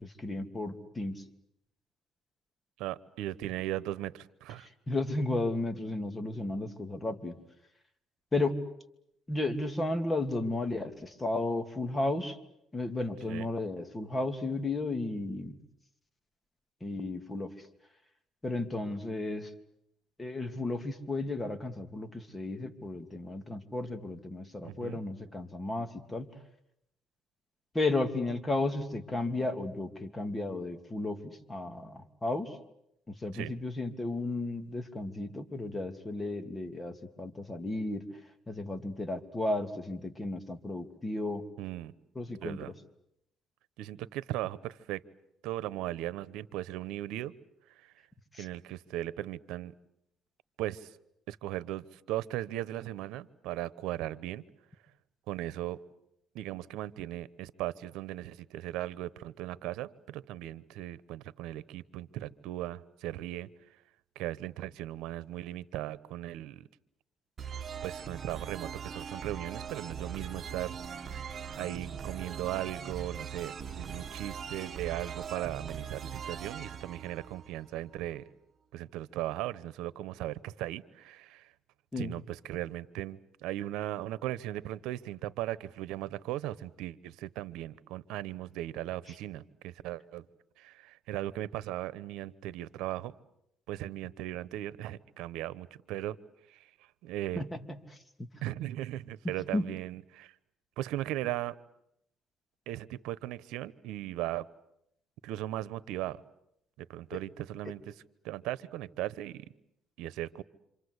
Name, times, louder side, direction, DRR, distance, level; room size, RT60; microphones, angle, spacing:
voice 1, 0.0-1.2 4.6-7.4 8.3-8.6 9.3-12.4 12.7-15.6 16.8-17.7 18.4-19.5 20.2-26.3 27.7-32.6 33.1-38.1 38.5-41.4 42.1-42.6 48.3-48.5 81.9-82.1 97.4-97.6 97.9-98.3 99.2-99.7, left 2 dB, 20° left, 8 dB, 2.8 m, -34 dB
voice 2, 2.8-4.7 13.3-13.5 24.6-25.0 33.3-33.5 41.6-41.9 42.4-42.7 43.8-45.0 45.4-47.3 47.7-47.9 48.4-49.7 50.6-51.0 51.3-54.4 55.3-55.8 56.3-63.5 64.1-66.6 67.8-70.8 71.6-78.2 78.7-81.5 82.0-90.3 90.6-93.1 93.7-96.2 96.5-96.7 97.0-97.5 98.4-100.3 100.8-101.6 102.7-104.5 105.2-106.2 106.8-107.9 108.2-109.5 110.0-110.4, right 14 dB, 85° right, 18 dB, 1.0 m, -37 dB
sound 1, 67.4-78.0, right 7 dB, 40° right, 1.6 m, -41 dB
27.5 x 26.5 x 8.2 m, 0.78 s
cardioid pair, 95°, 0 cm